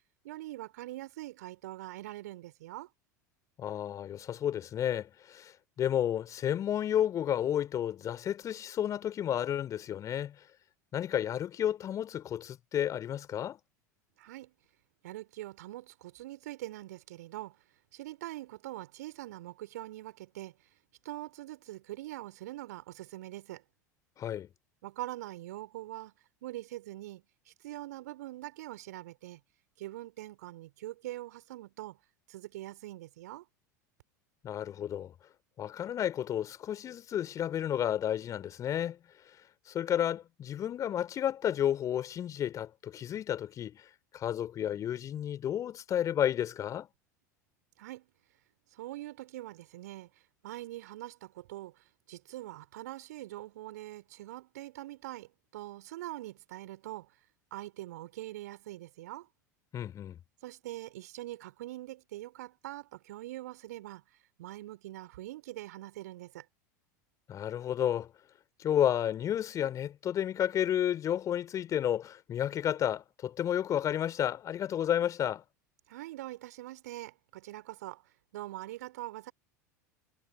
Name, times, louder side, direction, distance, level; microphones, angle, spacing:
voice 1, 0.2-2.9 14.2-14.5 15.0-17.6 17.9-20.5 21.0-23.6 24.8-26.1 26.4-29.4 29.8-32.0 32.3-33.4 47.8-48.1 48.7-50.1 50.4-51.7 52.1-57.1 57.5-59.3 60.4-64.0 64.4-66.5 75.9-78.0 78.3-79.3, right 16 dB, 65° right, 4.8 m, -43 dB
voice 2, 3.6-10.5 10.9-13.6 24.2-24.5 34.4-35.1 35.6-39.0 39.7-43.8 44.1-46.9 59.7-60.2 67.3-68.1 68.6-75.4, left 10 dB, 35° left, 3.9 m, -31 dB
figure-of-eight pair, 80°, 10 cm